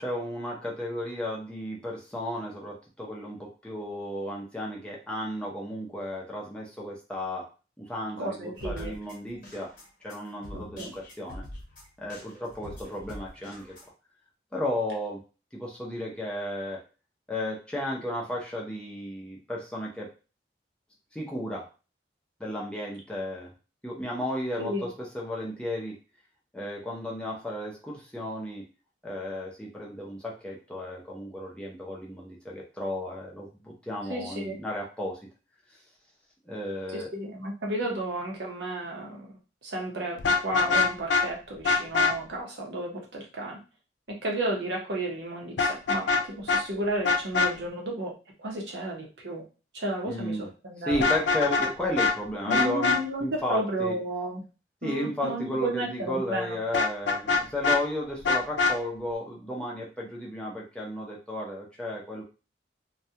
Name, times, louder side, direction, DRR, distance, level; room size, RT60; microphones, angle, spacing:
voice 1, 0.0-7.5 7.8-9.7 10.0-11.4 12.0-13.7 14.5-15.2 15.5-16.8 17.3-20.1 21.1-21.7 22.4-23.5 23.8-26.0 26.5-28.7 29.0-35.2 36.5-37.1 50.0-50.5 50.9-54.0 54.8-62.2, left 1 dB, 5° left, -3 dB, 0.6 m, -34 dB
voice 2, 8.2-8.9 10.5-10.9 24.6-24.9 34.1-34.6 36.9-39.3 39.6-43.6 44.1-48.1 48.4-49.4 49.7-51.0 52.5-54.4 54.8-56.6, right 1 dB, 75° right, -1 dB, 0.8 m, -33 dB
sound 1, 8.5-13.9, left 1 dB, 50° left, 0.9 m, -43 dB
Vehicle horn car horn honking, 40.2-41.3 41.6-42.1 45.6-46.2 46.5-46.6 47.0-47.5 50.9-51.7 52.0-52.1 52.5-53.0 56.7-57.8 58.2-58.8, left 4 dB, 85° left, 0.4 m, -23 dB
2.3 x 2.2 x 2.8 m, 0.32 s
head